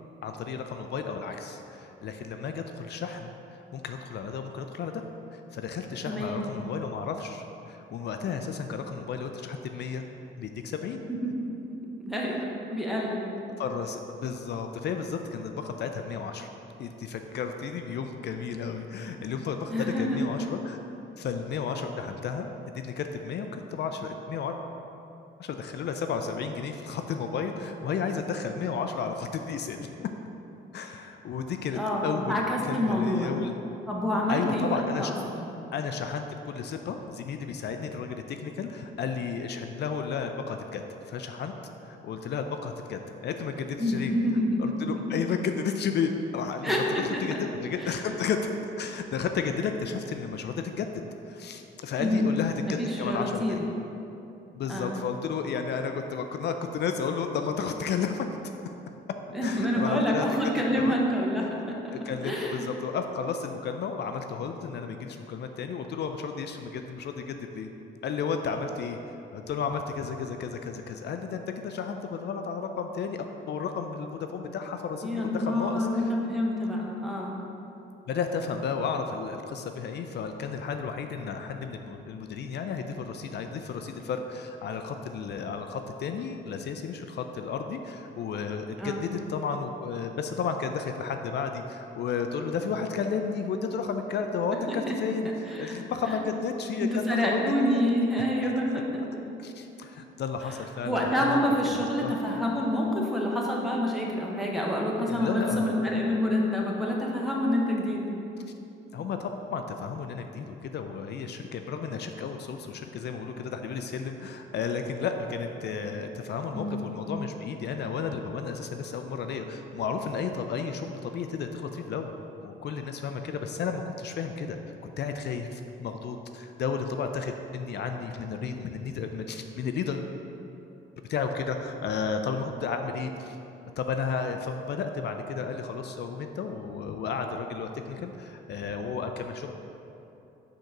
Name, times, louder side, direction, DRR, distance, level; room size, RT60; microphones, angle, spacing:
voice 1, 0.2-3.3 3.7-5.0 5.3-10.0 10.4-11.0 13.6-16.5 16.8-20.8 21.2-22.5 22.8-24.6 25.4-30.1 30.7-32.3 32.7-33.6 34.3-35.1 35.7-44.1 44.6-46.8 47.2-48.5 48.8-50.9 51.3-53.6 54.5-58.3 59.4-60.3 60.7-61.0 61.9-67.7 68.0-76.1 78.1-97.4 97.7-97.8 99.4-101.4 101.7-102.2 105.1-105.8 108.9-122.1 122.4-124.6 125.0-130.1 131.1-133.4 133.8-139.5, left 6 dB, 60° left, 6 dB, 0.4 m, -33 dB
voice 2, 6.0-6.5 11.2-11.3 11.7-11.8 12.1-13.3 19.7-20.4 31.7-33.3 33.9-35.5 43.8-44.9 46.6-47.4 47.8-48.0 52.0-52.3 52.8-53.6 54.7-55.0 59.3-61.9 62.2-62.6 75.0-77.3 88.8-89.0 94.9-95.0 95.5-95.7 96.1-96.2 96.8-99.2 100.8-108.0 116.5-116.8, left 1 dB, ahead, -3 dB, 1.1 m, -27 dB
5.1 x 3.8 x 5.8 m, 2.9 s
cardioid pair, 90°, 20 cm